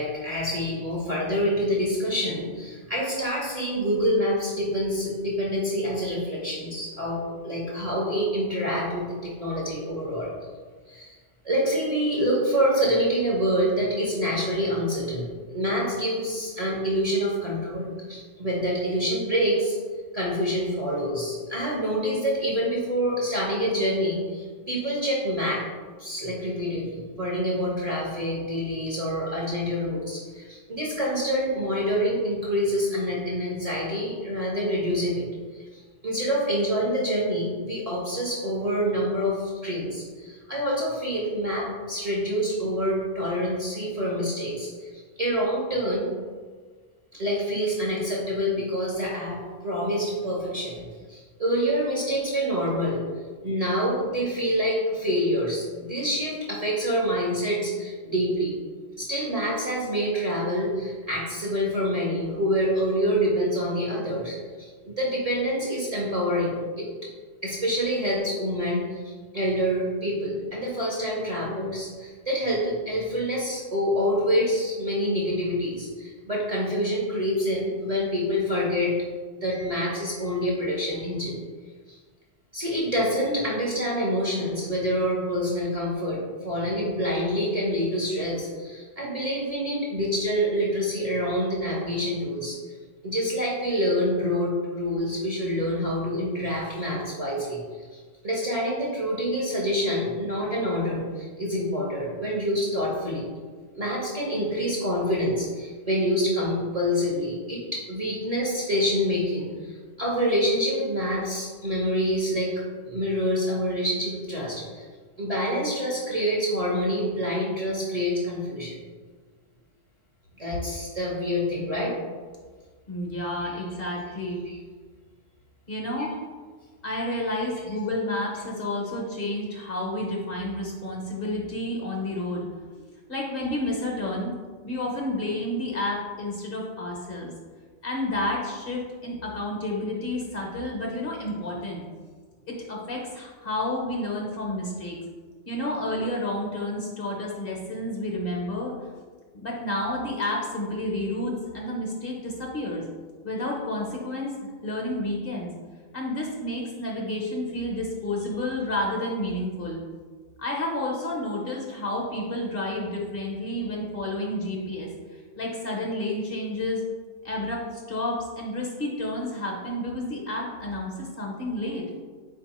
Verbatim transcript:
Like, as we go further into the discussion, I start seeing Google Maps depends dependency as a reflections of like how we interact with the technology overall. Like, say we look for certainty in a world that is naturally uncertain. Maps gives an illusion of control. When that illusion breaks, confusion follows. I have noticed that even before starting a journey, people check maps like repeatedly, worrying about traffic, delays, or alternative routes. This constant monitoring increases an, an anxiety rather than reducing it. Instead of enjoying the journey, we obsess over number of screens. I also feel maps reduced over tolerance for mistakes. A wrong turn like feels unacceptable because the app promised perfection. Earlier mistakes were normal. Now they feel like failures. This shift affects our mindsets deeply. Still, Maps has made travel accessible for many who were earlier depends on the others. The dependence is empowering. It especially helps women, elder people, and the first time travelers. That help, helpfulness o- outweighs many negativities, but confusion creeps in when people forget that Maps is only a production engine. See, it doesn't understand emotions, whether or personal comfort. Following it blindly can lead to stress. I believe we need digital literacy around the navigation tools. Just like we learn road rules, we should learn how to interact maps wisely. Understanding that routing is suggestion, not an order, is important when used thoughtfully. Maps can increase confidence when used compulsively. It weakness decision making. Our relationship with maps, memories like mirrors our relationship with trust. Balanced trust creates harmony, blind trust creates confusion. That's the weird thing, right? Yeah, exactly. You know, I realize Google Maps has also changed how we define responsibility on the road. Like when we miss a turn, we often blame the app instead of ourselves. And that shift in accountability is subtle but you know important. It affects how we learn from mistakes. You know, earlier wrong turns taught us lessons we remember, but now the app simply reroutes and the mistake disappears. Without consequence, learning weakens, and this makes navigation feel disposable rather than meaningful. I have also noticed how people drive differently when following G P S, like sudden lane changes, abrupt stops, and risky turns happen because the app announces something late.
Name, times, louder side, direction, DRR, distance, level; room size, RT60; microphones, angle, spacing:
voice 1, 0.0-10.3 10.9-11.2 11.4-15.2 15.5-19.8 20.1-25.6 26.0-35.2 35.5-35.6 36.0-44.9 45.2-46.1 47.1-50.8 51.1-53.0 53.4-58.6 59.0-66.9 67.4-78.9 79.4-81.4 81.9-82.0 82.5-92.6 93.0-97.6 97.9-98.0 98.2-103.3 103.7-112.5 112.8-114.9 115.2-118.8 120.3-121.9 123.4-123.5 124.5-124.6 126.0-126.1, equal, 35° right, -4 dB, 0.7 m, -26 dB
voice 2, 122.9-124.4 125.7-126.2 126.8-132.5 132.8-134.3 134.6-137.3 137.8-141.8 142.5-145.0 145.5-148.7 149.3-152.8 153.2-155.5 155.9-159.8 160.4-166.8 167.2-171.8, left 1 dB, 50° left, -2 dB, 0.8 m, -30 dB
4.3 x 2.6 x 4.0 m, 1.5 s
omnidirectional pair, 1.3 m